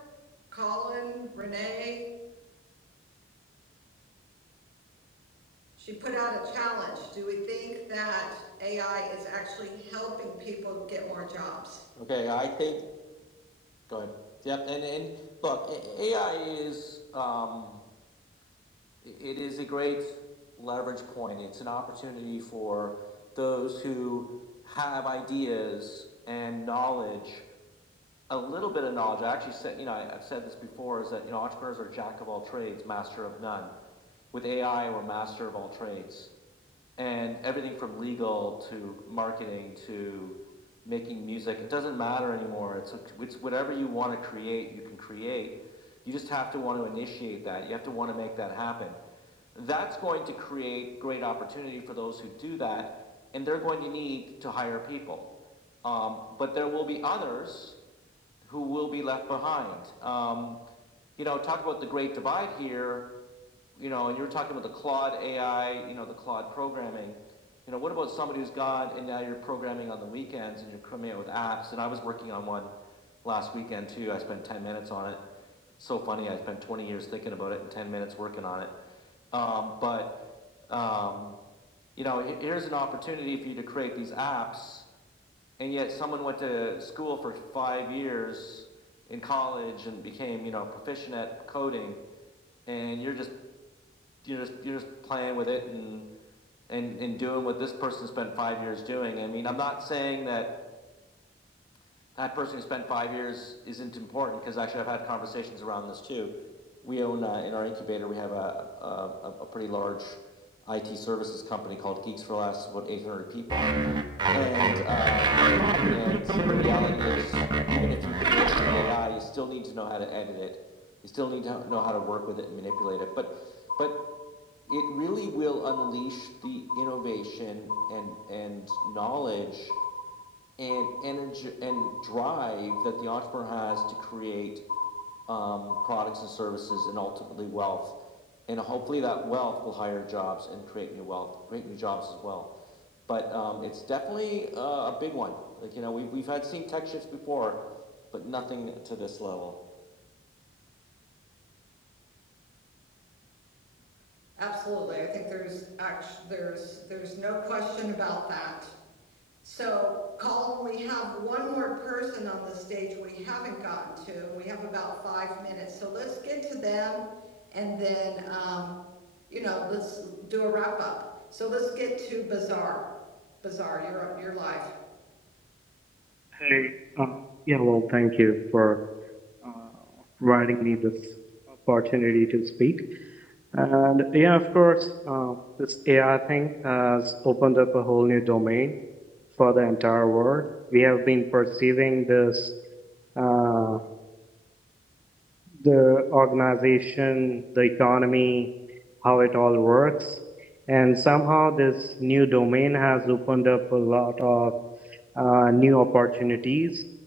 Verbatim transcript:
Colin, Renee. She put out a challenge. Do we think that A I is actually helping people get more jobs? Okay, I think, go ahead. Yep, and, and look, A I is, um, it is a great leverage point. It's an opportunity for those who have ideas and knowledge, a little bit of knowledge. I actually said, you know, I've said this before, is that, you know, entrepreneurs are jack of all trades, master of none. With A I, we're master of all trades. And everything from legal to marketing to making music, it doesn't matter anymore. It's, it's whatever you want to create, you can create. You just have to want to initiate that. You have to want to make that happen. That's going to create great opportunity for those who do that, and they're going to need to hire people. Um, but there will be others who will be left behind. Um, you know, talk about the great divide here. You know, and you were talking about the Claude A I, you know, the Claude programming. You know, what about somebody who's gone and now you're programming on the weekends and you're coming out with apps? And I was working on one last weekend too. I spent ten minutes on it. It's so funny, I spent twenty years thinking about it and ten minutes working on it. Um, but, um, you know, here's an opportunity for you to create these apps, and yet someone went to school for five years in college and became, you know, proficient at coding, and you're just You're just, you're just playing with it and, and, and doing what this person spent five years doing. I mean, I'm not saying that that person who spent five years isn't important, because actually I've had conversations around this too. We own, uh, in our incubator, we have a, a, a pretty large I T services company called Geeks for Less, about eight hundred people. And, uh, and the reality is, even if you create A I, you still need to know how to edit it. You still need to know how to work with it and manipulate it. But, but it really will unleash the innovation and, and knowledge and energy and drive that the entrepreneur has to create um, products and services and ultimately wealth. And hopefully that wealth will hire jobs and create new wealth, create new jobs as well. But um, it's definitely uh, a big one. Like, you know, we've, we've had seen tech shifts before, but nothing to this level. Absolutely, I think there's actually, there's there's no question about that. So, Colin, we have one more person on the stage we haven't gotten to. We have about five minutes, so let's get to them, and then um, you know, let's do a wrap up. So let's get to Bazaar. Bazaar, you're you're live. Hey, um, yeah, well, thank you for uh, providing me this opportunity to speak. And yeah, of course, uh, this A I thing has opened up a whole new domain for the entire world. We have been perceiving this, uh, the organization, the economy, how it all works. And somehow this new domain has opened up a lot of uh, new opportunities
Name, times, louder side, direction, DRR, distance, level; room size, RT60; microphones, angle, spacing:
voice 1, 0.5-2.0 5.8-11.8 154.4-158.7 159.4-159.9 160.2-167.0 167.5-168.7 169.3-170.9 171.3-172.8 173.4-174.7, right 1 dB, 65° right, 1 dB, 3.2 m, -33 dB
voice 2, 12.0-12.8 13.9-14.1 14.4-17.8 19.0-20.2 20.6-23.0 23.4-24.3 24.6-27.4 28.3-33.7 34.3-36.3 37.0-40.3 40.8-45.5 46.1-48.9 49.5-52.9 53.3-55.3 55.8-57.7 58.4-60.6 61.2-63.0 63.8-67.2 67.7-72.7 73.2-75.2 75.8-78.7 79.3-80.1 80.7-81.3 82.0-84.8 85.6-88.6 89.1-92.0 92.7-93.3 94.2-96.0 96.7-100.5 102.1-106.3 106.8-110.2 110.7-113.6 114.3-115.5 115.9-120.5 121.0-123.9 124.7-129.7 130.6-134.5 135.3-137.9 138.5-142.5 143.1-147.6 148.1-149.5, left 1 dB, 25° left, 7 dB, 1.0 m, -33 dB
sound 1, 113.5-119.0, right 3 dB, 25° right, 0.8 m, -25 dB
sound 2, 121.7-122.4 122.7-123.4 123.7-124.4 124.7-125.4 125.7-126.4 126.7-127.4 127.7-128.4 128.7-129.4 129.7-130.4 130.7-131.4 131.7-132.4 132.7-133.4 133.7-134.4 134.7-135.4 135.7-136.4 136.7-137.0, left 4 dB, 75° left, 1.6 m, -33 dB
voice 3, 176.3-176.7 177.0-177.2 177.5-178.8 179.4-179.7 180.2-180.9 181.7-182.7 183.5-185.4 185.7-188.7 189.4-190.4 190.7-192.5 193.2-193.8 195.6-198.5 199.0-200.2 200.7-204.5 205.2-206.8, right 1 dB, 10° right, 11 dB, 0.4 m, -22 dB
12.0 x 8.9 x 9.4 m, 1.2 s
head